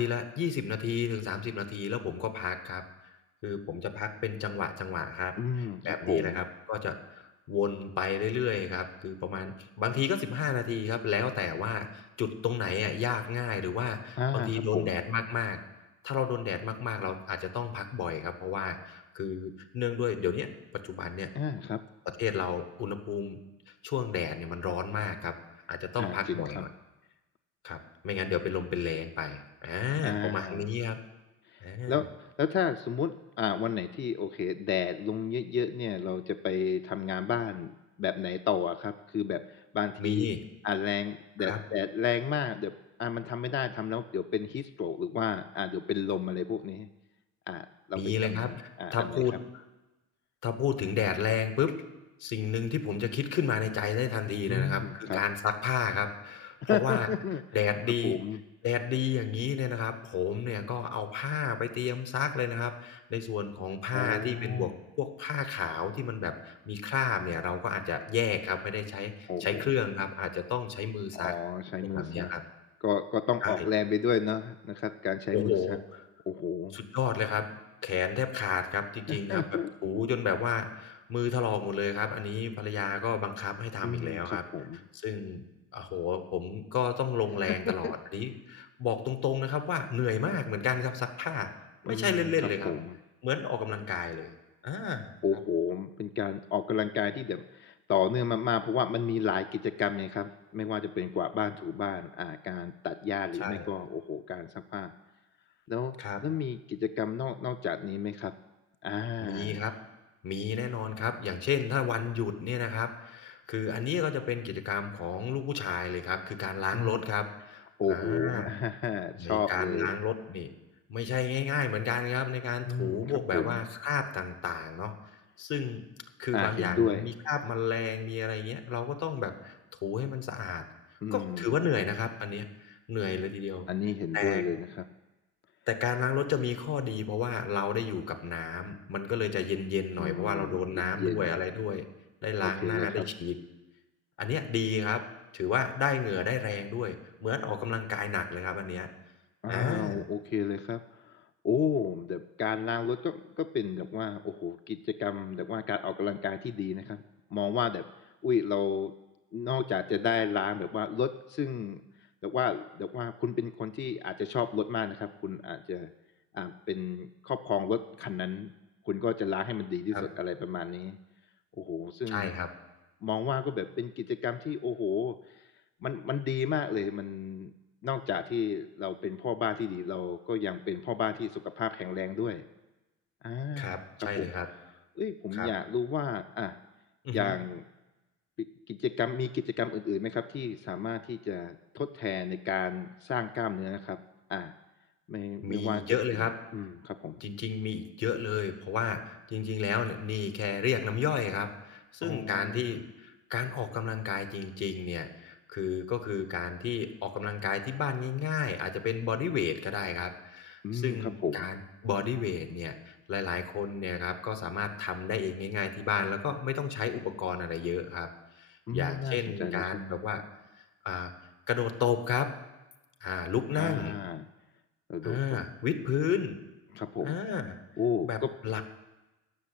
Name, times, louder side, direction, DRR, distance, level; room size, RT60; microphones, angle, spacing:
voice 1, 0.0-2.8 3.4-15.6 16.0-21.3 22.2-23.4 23.8-25.4 25.7-26.7 27.6-27.8 28.0-31.0 31.6-32.0 40.0-40.4 41.4-41.6 47.9-49.6 50.4-51.8 52.2-57.1 57.5-58.2 58.6-71.3 71.9-72.4 73.4-73.5 75.3-76.0 76.7-77.5 77.8-84.4 84.9-85.4 85.7-91.5 91.8-92.7 93.2-94.3 94.6-95.1 103.4-103.7 106.0-106.2 109.2-109.7 110.2-118.5 119.2-120.5 120.9-125.0 125.4-125.8 126.2-129.6 129.8-130.6 131.1-133.7 134.1-134.4 135.7-141.8 142.2-143.4 144.2-145.1 145.3-147.0 147.2-148.9 149.5-150.0 169.9-170.1 172.1-172.5 183.6-184.5 185.3-185.5 187.0-187.3 195.4-196.3 197.2-218.1 218.4-220.2 220.8-221.1 221.5-222.3 223.0-223.9 225.0-226.4 227.0-227.6 228.0-228.6, left 8 dB, 70° left, 10 dB, 1.3 m, -32 dB
voice 2, 5.4-6.4 14.2-15.0 21.3-21.8 26.0-26.7 30.0-30.7 31.5-40.3 40.6-42.7 43.0-46.9 47.5-48.0 48.3-49.2 54.5-55.2 56.6-57.4 58.0-58.4 63.9-64.8 69.3-69.7 71.1-72.3 72.8-75.8 76.3-76.8 79.1-79.7 83.8-84.8 87.5-87.9 91.9-92.3 92.6-93.0 95.2-104.9 105.7-106.0 106.2-108.3 108.8-109.6 116.7-117.0 117.8-119.9 122.7-123.6 126.3-127.1 131.0-131.5 133.7-134.8 140.0-141.3 142.4-143.1 149.4-157.0 157.3-158.9 159.3-161.8 162.2-165.9 166.3-168.5 168.9-171.0 171.6-172.3 173.0-175.4 175.8-177.5 177.8-182.4 183.2-183.8 184.2-184.3 185.0-186.6 187.1-187.6 188.7-194.0 194.3-194.5 195.1-195.8 196.1-197.2 202.0-202.8 210.6-211.5 218.7-219.6 223.5-224.2 224.9-225.4 226.7-227.2 227.8-228.5, left 8 dB, 35° left, 9 dB, 0.5 m, -32 dB
13.0 x 6.0 x 8.5 m, 1.0 s
supercardioid pair, 75°, 32 cm